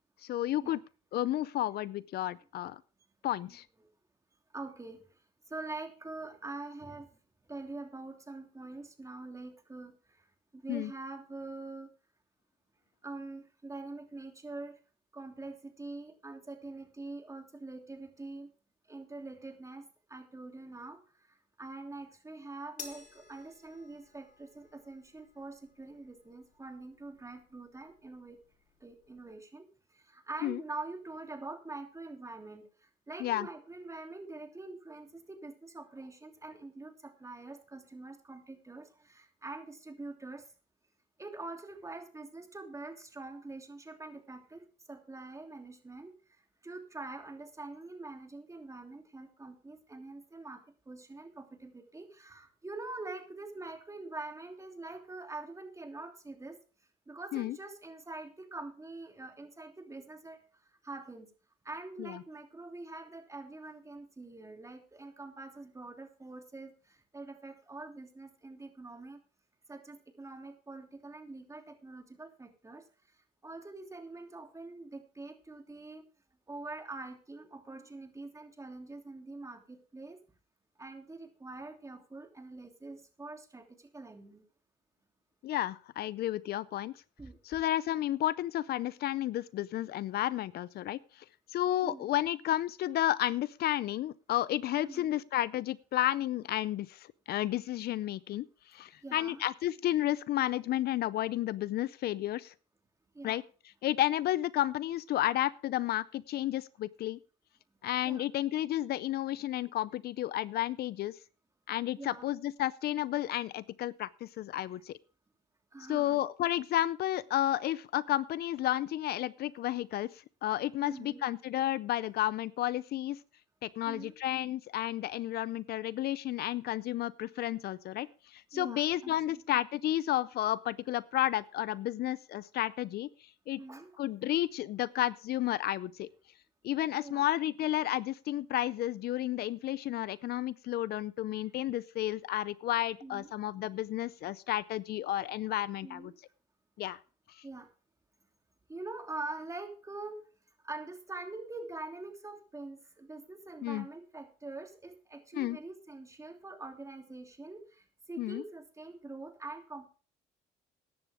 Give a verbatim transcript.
So you could uh, move forward with your uh, points. Okay, so like uh, I have tell you about some points now. Like uh, we Hmm. have uh, um, dynamic nature, complexity, uncertainty, also relativity, interrelatedness. I told you now. And next we have like understanding these factors is essential for securing business funding to drive growth and innovate, innovation. Hmm. And now you told about microenvironment. Like a Yeah. microenvironment directly influences the business operations and includes suppliers, customers, competitors, and distributors. It also requires business to build strong relationship and effective supply management. To thrive, understanding and managing the environment help companies enhance their market position and profitability. You know, like this micro environment is like uh, everyone cannot see this because Hmm. it's just inside the company, uh, inside the business it happens. And Yeah. like macro, we have that everyone can see here. Like encompasses broader forces that affect all business in the economy such as economic, political, and legal technological factors. Also, these elements often dictate to the overarching opportunities and challenges in the marketplace, and they require careful analysis for strategic alignment. Yeah, I agree with your points. Hmm. So there are some importance of understanding this business environment also, right? So Hmm. when it comes to the understanding, uh, it helps in Hmm. the strategic planning and dis- uh, decision making, and it Yeah, assists in risk management and avoiding the business failures, yeah, right? It enables the companies to adapt to the market changes quickly, and yeah, it encourages the innovation and competitive advantages, and it yeah. supports the sustainable and ethical practices, I would say. Ah, So, for example, uh, if a company is launching a electric vehicles, uh, it must be hmm, considered by the government policies, technology hmm, trends, and the environmental regulation and consumer preference also, right? So, yeah, based on the absolutely. strategies of a particular product or a business uh, strategy, it Hmm, could reach the consumer, I would say. Even a yeah, small retailer adjusting prices during the inflation or economic slowdown to maintain the sales are required uh, hmm, some of the business uh, strategy or environment, I hmm, would say. Yeah. yeah. You know, uh, like uh, understanding the dynamics of bus- business Hmm. environment factors is actually Hmm. very essential for organization Hmm. seeking sustained growth and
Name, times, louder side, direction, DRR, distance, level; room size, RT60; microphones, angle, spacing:
voice 1, 0.2-0.8 1.1-2.8 3.2-3.6 10.7-10.9 30.4-30.6 33.2-33.5 57.3-57.6 62.0-62.2 85.4-86.9 87.5-91.0 91.5-98.5 98.7-102.5 103.2-103.4 103.8-107.2 107.8-111.1 111.7-115.0 115.9-120.1 120.4-123.2 123.6-133.1 133.5-133.6 134.0-136.1 136.6-146.1 146.8-147.0 147.4-147.5 153.6-153.8 155.3-155.6 158.2-158.4, left 13 dB, 60° left, 20 dB, 0.5 m, -32 dB
voice 2, 4.5-5.0 5.5-7.1 7.5-9.9 10.5-11.9 13.0-14.8 15.1-18.5 18.9-21.0 21.6-28.4 28.8-29.7 29.9-32.7 33.1-40.4 41.2-46.1 46.6-56.6 57.1-60.4 60.8-61.3 61.6-69.2 69.7-72.8 73.4-76.0 76.5-80.2 80.8-83.7 83.9-84.4 87.2-87.4 91.8-92.1 94.8-95.1 99.0-99.4 103.1-103.4 108.0-108.2 112.0-112.3 114.7-114.8 115.7-116.2 120.8-121.2 123.8-124.2 128.5-129.4 133.6-133.9 137.0-137.2 143.0-143.3 145.8-146.2 147.4-147.7 148.7-150.2 150.6-159.9, right 2 dB, 15° right, 5 dB, 2.8 m, -44 dB
sound 1, 22.8-29.4, left 6 dB, 45° left, 3.1 m, -54 dB
15.0 x 11.0 x 3.5 m, 0.36 s
cardioid pair, 90°, 18 cm